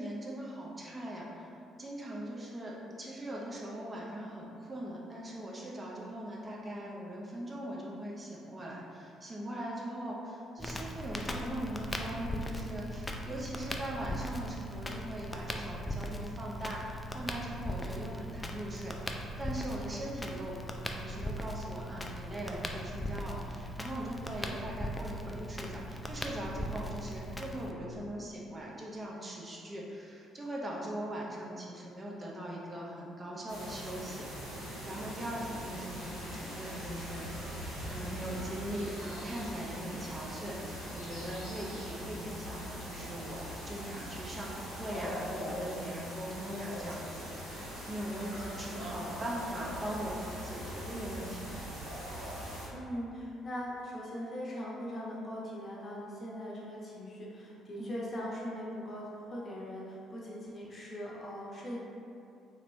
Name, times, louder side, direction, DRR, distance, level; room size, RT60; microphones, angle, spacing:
voice 1, 0.0-1.5 1.8-20.6 20.9-34.3 34.6-50.2 50.4-51.6 57.8-57.9, right 1 dB, 25° right, -4 dB, 0.6 m, -40 dB
Crackle, 10.6-27.7, equal, 15° left, 0.3 m, -39 dB
sound 1, 33.5-52.7, equal, 70° right, 1.0 m, -41 dB
voice 2, 52.7-61.8, equal, 40° left, -5 dB, 0.7 m, -40 dB
3.0 x 3.0 x 2.5 m, 2.6 s
figure-of-eight pair, 45°, 0 cm